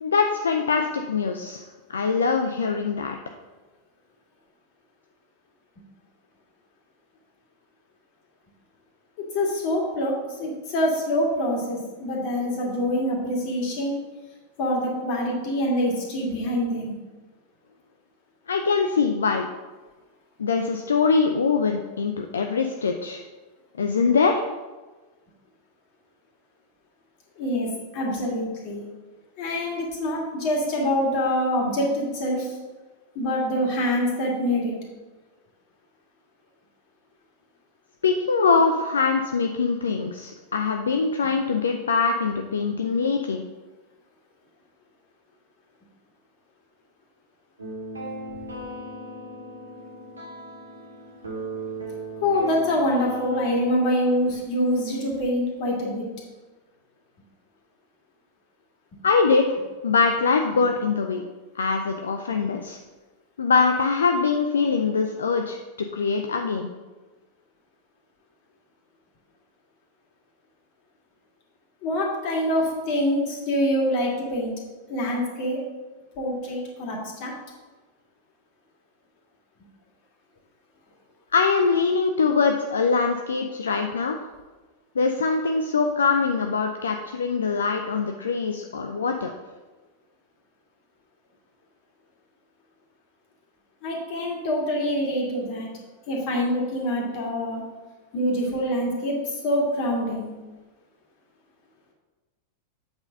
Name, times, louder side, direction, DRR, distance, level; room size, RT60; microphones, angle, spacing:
voice 1, 0.0-1.6 1.9-3.2 18.5-19.5 20.4-23.2 23.8-24.5 38.0-43.4 59.0-59.6 59.8-61.2 61.6-62.8 63.4-65.6 65.9-66.7 81.3-84.2 85.0-89.3, left 5 dB, 70° left, 4 dB, 0.5 m, -23 dB
voice 2, 9.3-13.9 14.6-16.9 27.4-28.9 29.4-32.5 33.1-34.7 52.2-56.1 62.4-62.5 71.8-74.5 74.9-75.6 76.2-77.3 93.8-95.7 96.1-97.6 98.1-100.3, equal, 45° left, -2 dB, 2.2 m, -25 dB
sound 1, 47.6-53.7, right 2 dB, 80° right, 2.3 m, -37 dB
7.9 x 4.3 x 5.3 m, 1.3 s
figure-of-eight pair, 90°, 0 cm